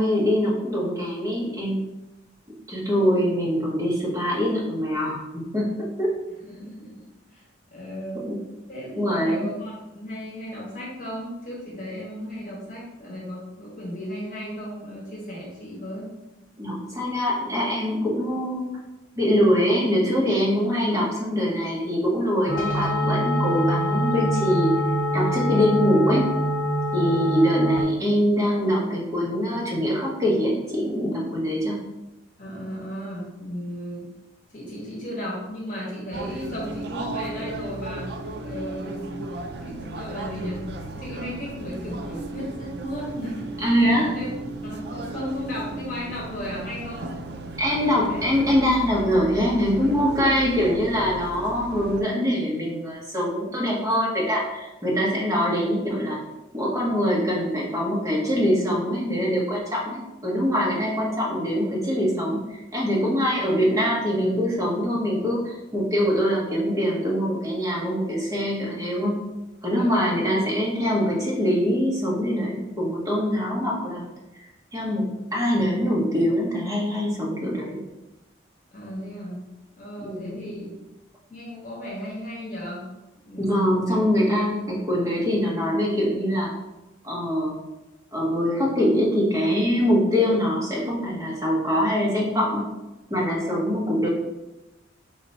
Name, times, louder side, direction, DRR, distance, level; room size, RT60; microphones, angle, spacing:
voice 1, 0.0-1.9 2.7-5.7 6.0-6.1 8.2-8.3 9.0-9.5 16.6-18.7 19.2-24.7 25.1-26.2 26.9-31.8 43.6-44.1 47.6-56.2 56.5-69.2 69.6-74.0 74.3-74.4 74.7-77.8 80.0-80.5 83.4-86.5 87.0-87.5 88.1-92.6 93.1-94.1, equal, 15° right, -5 dB, 1.1 m, -23 dB
voice 2, 6.4-7.0 7.3-7.4 7.7-8.3 8.7-16.1 32.4-34.1 34.5-38.1 38.4-39.2 39.6-44.3 44.6-47.1 47.8-48.2 63.2-63.4 69.8-70.4 78.7-79.4 79.8-80.7 81.3-82.9 83.2-84.0 84.7-84.8, equal, 40° left, -5 dB, 1.3 m, -35 dB
sound 1, 22.5-27.8, equal, 20° left, 1.5 m, -24 dB
sound 2, 36.1-52.0, right 2 dB, 55° right, 0.4 m, -35 dB
4.0 x 3.0 x 4.2 m, 1.0 s
head